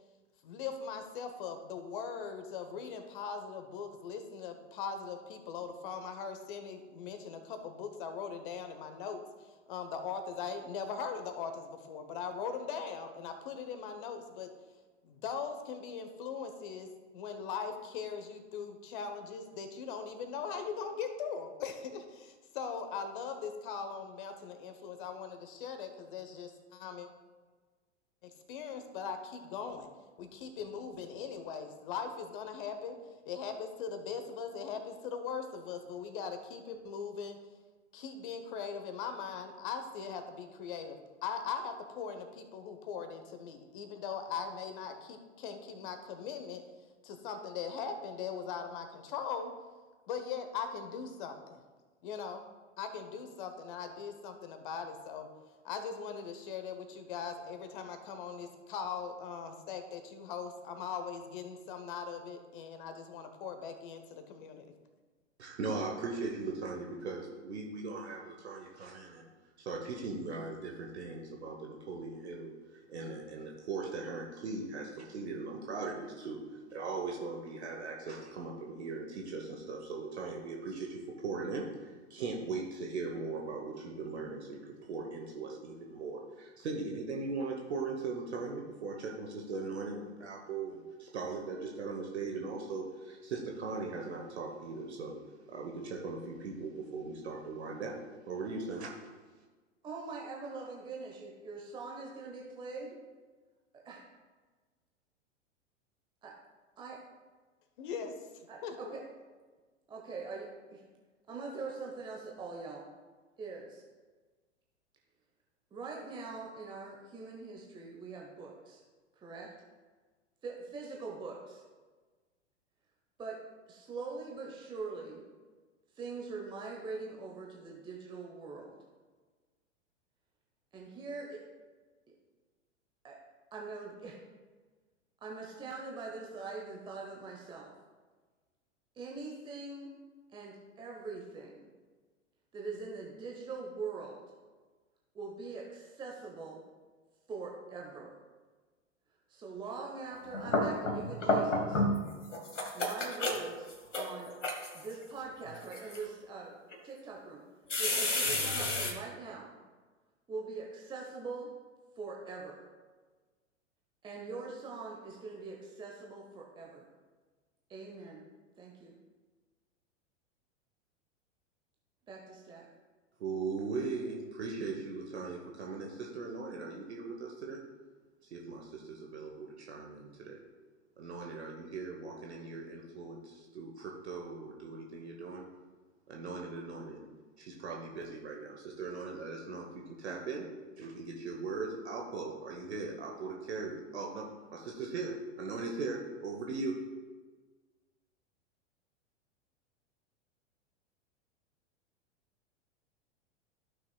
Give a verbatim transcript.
lift myself up. The words of reading positive books, listening to positive people over the phone. I heard Cindy mention a couple books. I wrote it down in my notes. Um, the authors, I ain't never heard of the authors before, but I wrote them down and I put it in my notes. But those can be influences when life carries you through challenges that you don't even know how you're going to get through them. So I love this call on Mountain of Influence. I wanted to share that because that's just I'm experience, but I keep going. We keep it moving anyways. Life is going to happen. It happens to the best of us. It happens to the worst of us, but we got to keep it moving. Keep being creative. In my mind, I still have to be creative. I, I have to pour into people who poured into me. Even though I may not keep, can't keep my commitment to something that happened that was out of my control, but yet I can do something. You know, I can do something, and I did something about it. So I just wanted to share that with you guys. Every time I come on this call uh, stack that you host, I'm always getting something out of it, and I just want to pour it back into the community. No, I appreciate you, LaTanya, because we we gonna have LaTanya come in and start teaching you guys different things about the Napoleon Hill and and the course that her and Cleve has completed, and I'm proud of these two. They're always going to be have access to come up in here and teach us and stuff. So LaTanya, we appreciate you for pouring in. Can't wait to hear more about what you've been learning, so you can pour into us even more. Cindy, anything you wanted to pour into LaTanya before I check on Sister Anointing, Apple, and Scarlett that just got on the stage, and also Sister Connie has not talked either. So. Uh, we can check on a few people before we start to wind down. Over to you, Cindy. Oh my ever-loving goodness, you, your song is going to be played? I, I yes. I, okay, okay. I, I'm going to throw something else at all y'all. Is right now in our human history, we have books, correct? F- physical books. But slowly but surely, things are migrating over to the digital world. And here, I'm, I'm astounded by this that I even thought of it myself. Anything and everything that is in the digital world will be accessible forever. So long after I'm back to you with Jesus, my words on this podcast, right, in this uh, TikTok room, this is right now, will be accessible forever. And your song is going to be accessible forever. Amen. Thank you. Back to Stack. Ooh-wee. Appreciate you, LaTanya, for coming in. Sister Anointed, are you here with us today? See if my sister's available to chime in today. Anointed, are you here walking in your influence through crypto or do anything you're doing? Anointed, anointed. She's probably busy right now. Sister Anointed, let us know if you can tap in. We can get your words. Alpo, are you here? Alpo to carry. Oh, no, my sister's here. Anointed's here. Over to you.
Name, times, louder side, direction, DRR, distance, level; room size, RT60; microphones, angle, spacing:
voice 1, 0.4-14.5 15.0-16.9 17.1-27.1 28.2-29.9 30.2-33.0 33.2-37.4 37.9-41.0 41.2-46.6 47.0-49.5 50.1-51.6 52.0-52.4 52.8-55.3 55.6-64.7 107.8-108.8, left 6 dB, 45° left, 7 dB, 1.1 m, -40 dB
voice 2, 65.4-69.3 69.6-72.5 72.9-76.4 76.7-84.6 84.9-95.1 95.5-98.0 98.3-99.1 173.2-177.6 178.3-180.4 181.0-185.4 186.1-187.0 187.4-190.4 190.8-194.3 194.5-196.7, right 4 dB, 65° right, 0 dB, 1.2 m, -39 dB
voice 3, 99.8-103.0 103.7-104.0 106.2-106.4 106.8-107.0 108.5-109.0 109.9-110.8 111.3-112.9 113.4-113.8 115.7-118.8 119.1-119.5 120.4-121.6 123.2-123.4 123.7-125.3 125.9-128.8 130.7-131.4 133.0-133.2 133.5-134.2 135.2-137.7 138.9-139.9 140.3-141.7 142.5-144.2 145.1-146.6 147.3-148.1 149.3-151.8 152.7-153.7 153.9-154.3 154.7-156.6 156.8-157.4 157.8-159.6 160.3-161.5 162.0-162.6 164.0-166.9 167.7-168.2 168.6-168.9 172.1-172.7, right 4 dB, 15° right, -1 dB, 0.9 m, -43 dB
washing hands (midplane), 150.1-152.1 152.3-154.9 155.5-156.0 156.7-156.8 157.7-158.9, left 1 dB, 80° left, 1.4 m, -31 dB
14.0 x 6.2 x 2.3 m, 1.4 s
figure-of-eight pair, 100°, 36 cm